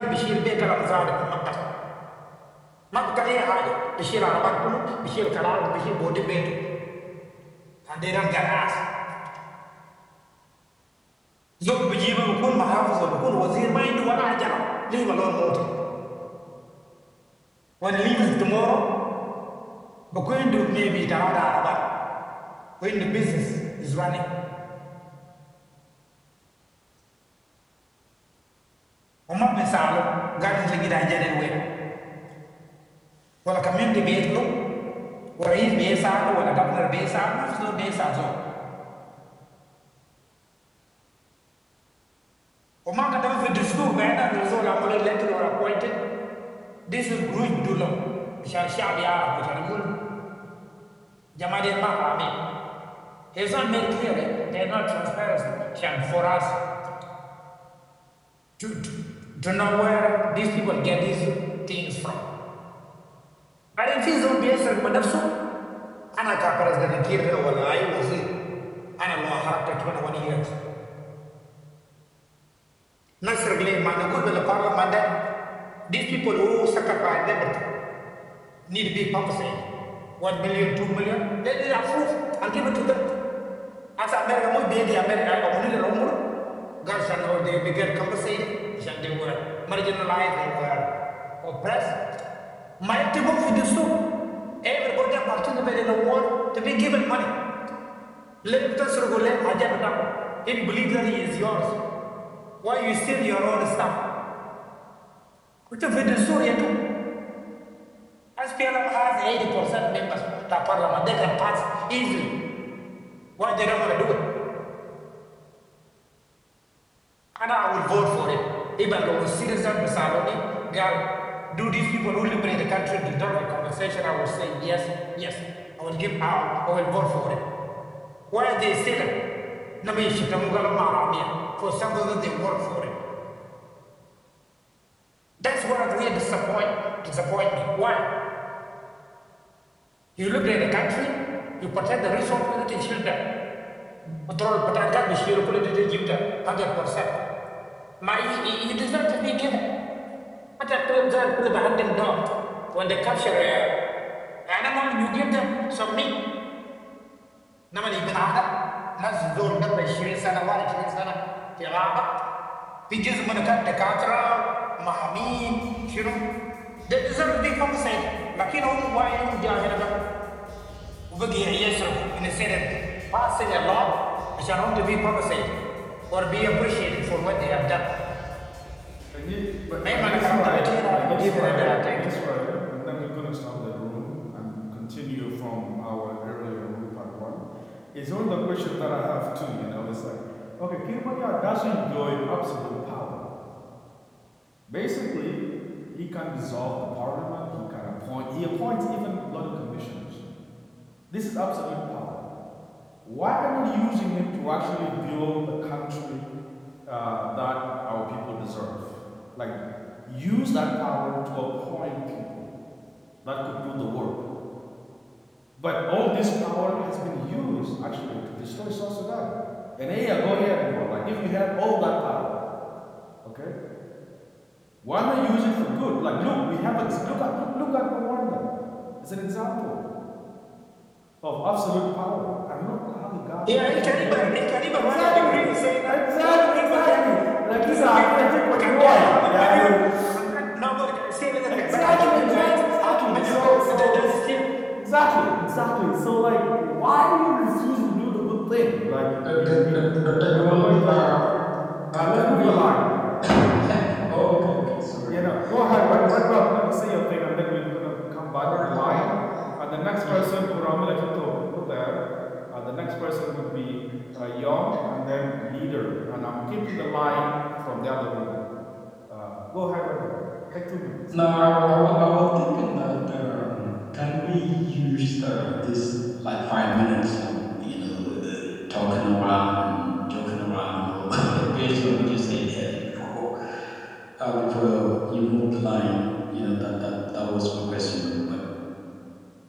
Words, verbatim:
بشير بيت الأنزار مكة مكة إيه هذا بشير عربات بشير كلام بشير بود بيت عندنا الجناس زوج بجيب بكون محافظ بكون وزير ما عنده ولا عجلة ليه ملون موت وانا ليه tomorrow بكون عنده maybe ترى عربات when the business is running وما بنسأله قاعد نلاقي ده جانب وين ولا كمان دي بيتلو ورئيس بيساعده ولا governor بيساعده نفس دول بيساعده وما كتبوا في الدستور بعدها الرسول عملوا elected or appointed this is good دولة مشان الشعب يعرف مشان يقول جماعة دي ما فاهمين it's not made clear they're not transparent مشان for us to, to, to know where these people get these things from بعدين في زول بيسرق من نفسه أنا كبرزدنت كير ولا أي وزير أنا لو حركت وانا وانا years نسرق ليه ما نقول بالبرلمان ده these people who sacrifice liberty need to be compensated one million two million let it approve I'll give it to them as America مو بيدي America أقول الأمور قال شان they they get compensated شان they were marginalized they were oppressed ما يكتبون في الدستور everybody participate in the war to be given money let تسرقوا له حاجات بتاعكم if you believe that he is yours why you steal your own stuff كنت في الدستور يا تو S P L M has eighty percent members of parliament they can pass easily why they don't want to do it and I will vote for it even though citizen Saloni girl do these people who liberate the country deserve a compensation? I will say yes, yes. I will give out, I will vote for it. Why are they stealing? For something that they work for it. That's what really disappoint, disappoint me. Why? You liberate the country, you protect the resources that you shield them. But I can't be shielded, put it in the one hundred percent. My, you deserve to be given. Put the hunting dog when they capture an animal, you give them some meat. Now, you can have that. Let's go to the Shirin Sana, what is Shirin Sana? Tiraba. Pigeons, Monacat, the Katra, Mahameen, you know, they deserve to be compensated. Like, you know, why you Jahira? Ubagi, yes, in the Senate, passing a law, which are not to be compensated or be appreciated for what they have done. I'm going to stop the room and continue from our earlier room part one. It's one of the questions that I have too, you know, it's like, okay, Kirmaya does enjoy absolute power. Basically, he can dissolve the parliament, he can appoint, he appoints even blood commissioners. This is absolute power. Why are we using him to actually build a country uh, that our people deserve? Like, use that power to appoint people that could do the work. But all this power has been used actually to destroy South Sudan. And hey, go ahead and go. Like, if you had all that power, okay, why not use it for good? Like, look, we have a look at look at Rwanda. It's an example of absolute power. And look how the guy. Yeah, you can't even you can't even exactly say that. Exactly, exactly. Like this is authentic what you want. Exactly, exactly. So, like, why do you refuse to do the good thing? Like, uh, let's move along. Oh, okay, sorry. You know, go ahead. What, what about, let me say your thing, and then we're going to come back to the line. And the next person, Kuramila Kito, put there. Uh, the next person would be uh, Young, and then Leader. And I'm keeping the line from the other room. Uh, go ahead, take two minutes. No, I was thinking that. Uh, Can we use uh, this like five minutes, you know, uh, talking around, joking around, or based on what you said here before, uh, before you move the line, you know, that, that, that was my question. But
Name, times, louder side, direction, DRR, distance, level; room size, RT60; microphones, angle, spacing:
voice 1, 0.0-1.6 2.9-6.4 7.9-8.8 11.6-14.6 14.9-15.6 17.8-18.8 20.1-21.8 22.8-24.2 29.3-30.0 30.4-31.5 33.5-34.5 35.4-38.3 42.9-45.9 46.9-47.9 48.4-49.9 51.4-52.3 53.3-56.5 58.6-58.9 59.4-61.3 61.7-62.2 63.8-65.2 66.1-68.2 69.0-70.5 73.2-75.0 75.9-77.6 78.7-79.6 80.2-82.1 82.4-83.0 84.0-86.1 86.8-88.5 88.8-89.4 89.7-90.8 91.4-91.9 92.8-93.9 94.6-96.3 96.5-97.3 98.4-100.0 100.5-101.7 102.6-103.9 105.8-106.7 108.4-110.2 110.5-112.3 113.4-114.2 117.4-118.4 118.8-120.4 120.7-121.0 121.5-124.8 125.2-125.4 125.8-127.4 128.3-129.1 129.8-131.3 131.6-132.9 135.4-136.7 137.0-138.0 140.2-141.1 141.6-143.2 144.0-147.1 148.0-149.6 150.6-152.2 152.7-153.7 154.5-156.1 157.7-158.5 159.0-161.1 161.6-162.0 162.9-164.4 164.8-165.6 165.9-166.2 166.9-168.1 168.3-169.9 171.1-172.7 173.1-173.9 174.4-175.5 176.1-177.8 179.8-182.0 183.0-183.1 233.5-236.0 236.2-237.0 237.7-238.1 238.6-239.7 240.2-242.6 242.8-243.4 243.7-244.4, equal, 50° right, -1 dB, 0.3 m, -24 dB
sound 1, 165.1-179.9, equal, 80° left, 0.7 m, -40 dB
voice 2, 179.1-187.4 187.9-190.2 190.6-193.2 194.7-195.4 195.9-200.0 201.1-202.2 203.1-206.3 206.9-208.8 209.4-209.6 210.1-212.5 213.2-214.1 215.6-219.3 219.8-222.3 223.2-223.6 224.8-228.4 229.0-229.8 231.2-234.3 234.8-235.4 235.9-237.2 237.4-240.2 241.5-244.1 244.8-249.8 250.1-251.2 251.9-253.2 255.1-259.1 259.6-262.0 262.5-263.8 264.1-267.4 267.6-268.3 269.1-270.2 270.5-271.0, equal, 65° left, -4 dB, 0.3 m, -25 dB
voice 3, 249.2-251.3 251.9-252.6 253.2-255.2 255.7-256.1 258.4-259.2 260.0-260.2 265.1-265.2 266.7-266.8 271.1-275.9 276.2-286.0 286.3-288.4, equal, 30° left, -7 dB, 0.8 m, -23 dB
2.8 x 2.8 x 2.8 m, 2.7 s
wide cardioid pair, 45°, 0 cm